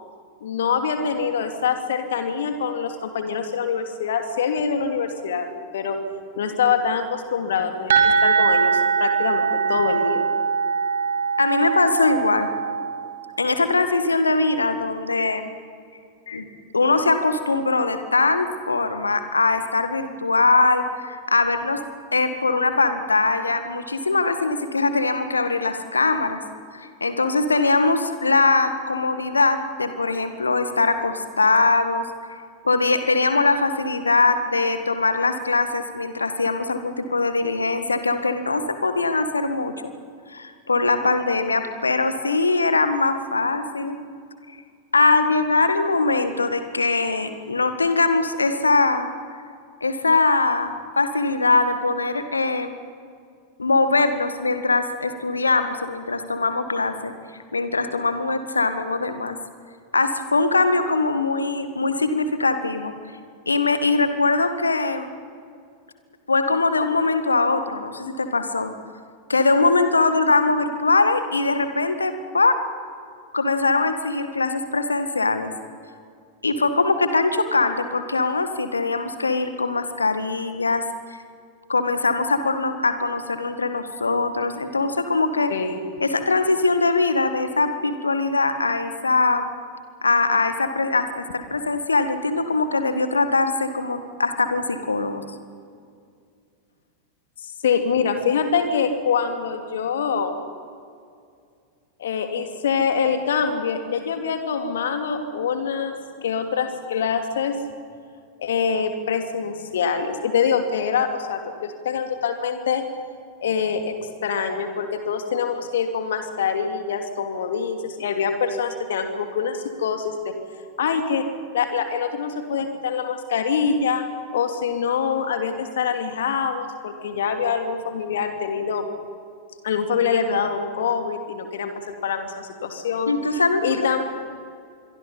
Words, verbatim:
no había tenido esa cercanía con los compañeros de la universidad. Sí había ido a la universidad, pero no estaba tan acostumbrada a tener que estar con ellos prácticamente todo el día. A mí me pasó igual. En esa transición de vida donde uno se acostumbró de tal forma a estar virtual, a vernos eh, por una pantalla, muchísimas veces ni siquiera teníamos que abrir las cámaras. Entonces teníamos la comodidad de, por ejemplo, estar acostados, podía, teníamos la facilidad de tomar las clases mientras hacíamos algún tipo de diligencia, que aunque no se podían hacer mucho por la pandemia, pero sí era más fácil. Al llegar el momento de que no tengamos esa, esa facilidad de poder eh, movernos mientras estudiamos, mientras tomamos clases, mientras tomamos un examen o demás, fue un cambio como muy, muy significativo. Y, me, y recuerdo que fue como de un momento a otro, no sé si te pasó, que de un momento a otro estábamos virtuales y de repente ¡wow! Comenzaron a exigir clases presenciales. Y fue como que tan chocante porque aún así teníamos que ir con mascarillas, comenzamos a, por, a conocernos entre nosotros. Entonces como que sí. Esa transición de vida, de esa virtualidad a esa, a, a esa a estar presencial, yo entiendo como que debió tratarse como hasta con psicólogos. Sí, mira, fíjate que cuando yo eh, hice el cambio, ya yo había tomado unas que otras clases eh, presenciales. Y te digo que era, o sea, yo sé que era totalmente eh, extraño, porque todos teníamos que ir con mascarillas, como dices, y había personas que tenían como que una psicosis de, ay, que la, la, el otro no se podía quitar la mascarilla, o si no, había que estar alejados, porque ya había algún familiar tenido... algún familiar le había dado un COVID y no querían pasar para esa situación. Y también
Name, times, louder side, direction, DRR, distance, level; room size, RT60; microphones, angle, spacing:
voice 1, 0.4-6.0 6.4-10.2 16.3-16.4 85.5-85.8 97.4-100.4 102.0-105.9 106.2-107.6 108.4-112.8 113.4-113.9 114.2-120.3 120.8-121.2 121.5-124.0 124.3-128.8 129.6-133.1 133.6-134.0, left 6 dB, 60° left, 6 dB, 2.7 m, -24 dB
sound 1, 7.9-13.5, right 5 dB, 65° right, 2.8 m, -22 dB
voice 2, 11.4-12.5 13.4-15.5 16.3-16.5 16.7-21.8 22.1-26.4 26.7-32.1 32.6-39.7 40.3-44.0 44.9-49.1 49.8-52.7 53.6-57.1 57.5-59.4 59.9-62.9 63.5-65.1 66.3-68.7 69.3-72.6 73.3-75.5 76.4-80.8 81.7-85.5 86.0-89.5 90.0-95.2 133.1-134.0, left 3 dB, 80° left, 9 dB, 1.8 m, -21 dB
27.0 x 23.0 x 5.6 m, 2.3 s
figure-of-eight pair, 90°, 0 cm